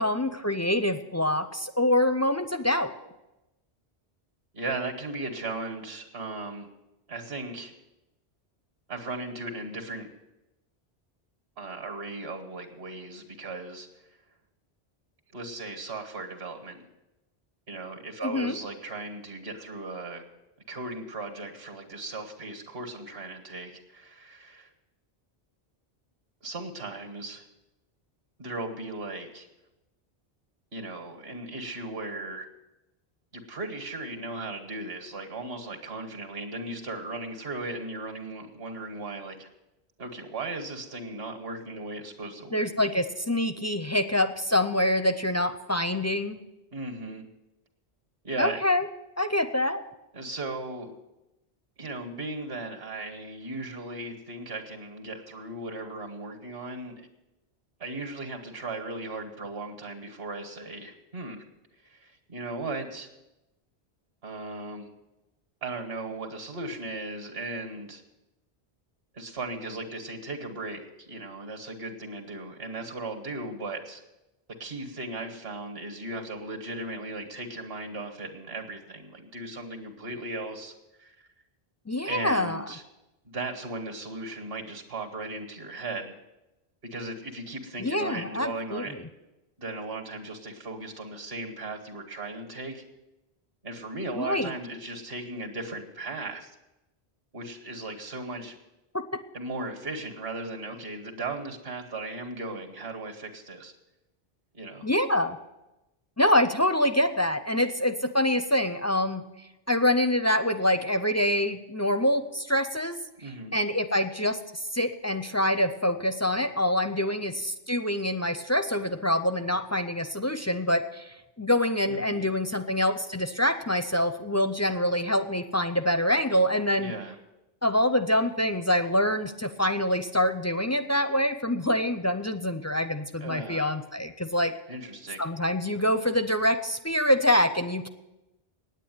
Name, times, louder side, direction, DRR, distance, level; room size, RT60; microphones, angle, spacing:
voice 1, 0.0-2.9 18.2-18.6 42.5-46.4 48.4-48.9 49.2-49.8 81.9-82.6 87.8-89.0 94.1-94.5 98.9-99.2 104.8-105.4 106.2-109.2 109.7-113.0 113.5-126.9 127.6-134.5 135.2-137.9, left 1 dB, 25° left, 9 dB, 0.4 m, -25 dB
voice 2, 4.5-6.7 7.1-7.7 8.9-10.1 11.6-13.9 15.3-16.8 17.7-20.2 20.7-24.7 26.4-27.4 28.4-29.5 30.7-32.5 33.3-39.5 40.0-42.7 46.7-47.2 48.2-48.6 50.1-50.9 51.8-57.1 57.8-61.4 61.8-63.1 64.2-64.9 65.6-68.0 69.1-74.0 74.6-81.3 82.1-82.8 83.2-86.2 86.8-88.9 89.6-92.8 93.6-96.6 97.3-98.6 99.3-103.7 104.5-104.9 113.2-113.6 121.9-122.3 126.8-127.2 133.2-133.7 134.7-135.2, right 2 dB, 65° right, 3 dB, 1.8 m, -37 dB
9.3 x 9.0 x 9.4 m, 0.97 s
omnidirectional pair, 1.0 m